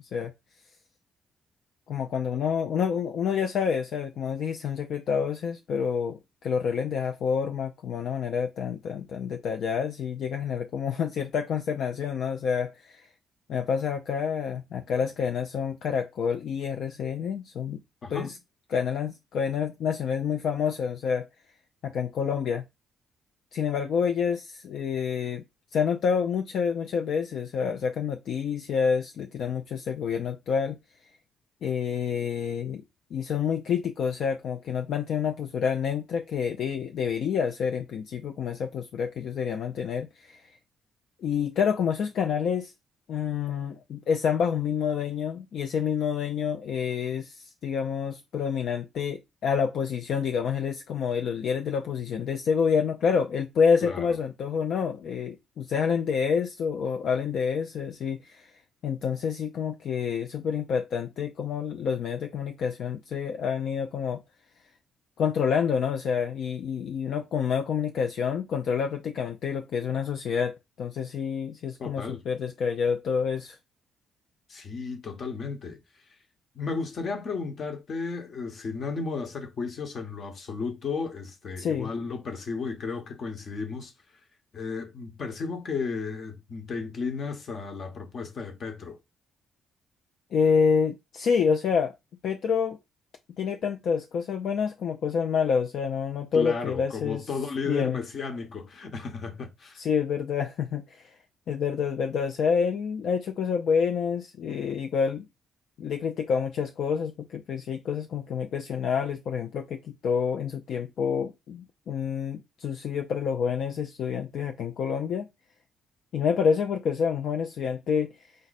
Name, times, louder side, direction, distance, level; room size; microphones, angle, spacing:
voice 1, 0.0-0.3 1.9-13.1 13.5-17.8 18.1-18.3 18.7-21.3 21.8-22.6 23.5-25.4 25.7-30.8 31.6-32.8 33.1-40.5 41.2-42.7 43.1-58.5 58.8-64.2 65.2-73.6 81.6-81.9 90.3-91.9 92.2-92.8 93.4-97.3 97.7-98.0 99.8-101.2 101.5-105.2 105.8-115.3 116.1-118.3, left 6 dB, 70° left, 0.4 m, -28 dB
voice 2, 18.0-18.4 53.8-54.1 71.8-72.2 74.5-75.8 76.5-83.9 84.5-89.0 96.3-99.8, left 4 dB, 50° left, 1.1 m, -34 dB
5.1 x 2.1 x 4.1 m
cardioid pair, 90°, 0 cm